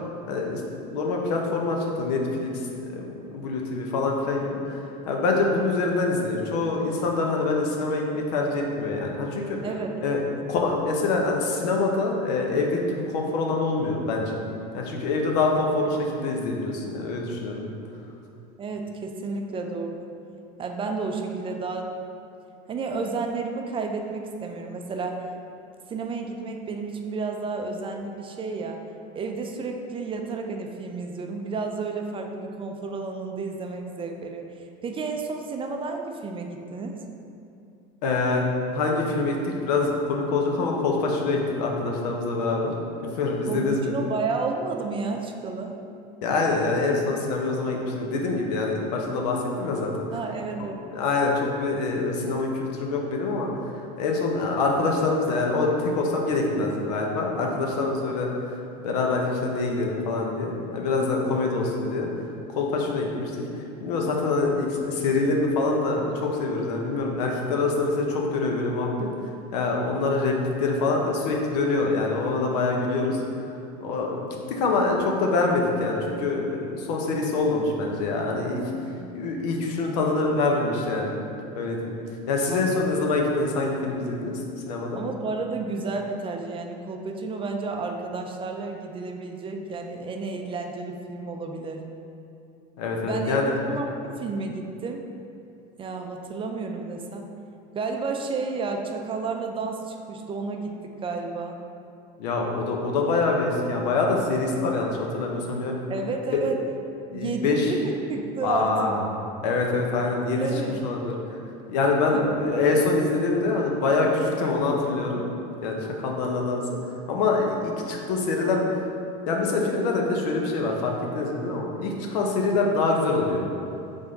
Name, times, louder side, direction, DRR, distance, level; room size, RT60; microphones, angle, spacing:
voice 1, 0.3-2.5 2.9-4.8 5.1-9.6 10.0-10.2 10.5-14.4 14.7-17.7 38.0-38.5 38.7-42.7 43.0-43.9 46.2-49.9 50.6-53.5 54.0-58.3 58.8-62.1 62.6-63.3 63.8-69.1 69.5-73.2 73.8-78.6 79.1-81.1 81.6-81.9 82.3-84.4 84.7-85.0 92.8-93.5 102.2-105.8 106.3-106.4 107.1-107.7 108.4-109.1 109.4-110.5 110.8-111.1 111.7-115.2 115.6-116.6 117.1-118.8 119.3-123.4, left 3 dB, 85° left, 0 dB, 0.7 m, -25 dB
voice 2, 9.6-10.3 18.6-20.1 20.6-21.9 22.7-25.3 25.9-28.8 29.1-37.0 43.5-45.7 50.1-50.8 78.7-79.1 82.5-82.8 84.9-91.8 93.0-93.4 93.6-95.0 95.8-97.3 97.7-101.6 105.9-106.6 107.1-108.9 110.1-110.8 112.1-112.3, right 4 dB, 25° right, 3 dB, 0.4 m, -31 dB
3.6 x 3.4 x 3.8 m, 2.6 s
supercardioid pair, 105°, 20 cm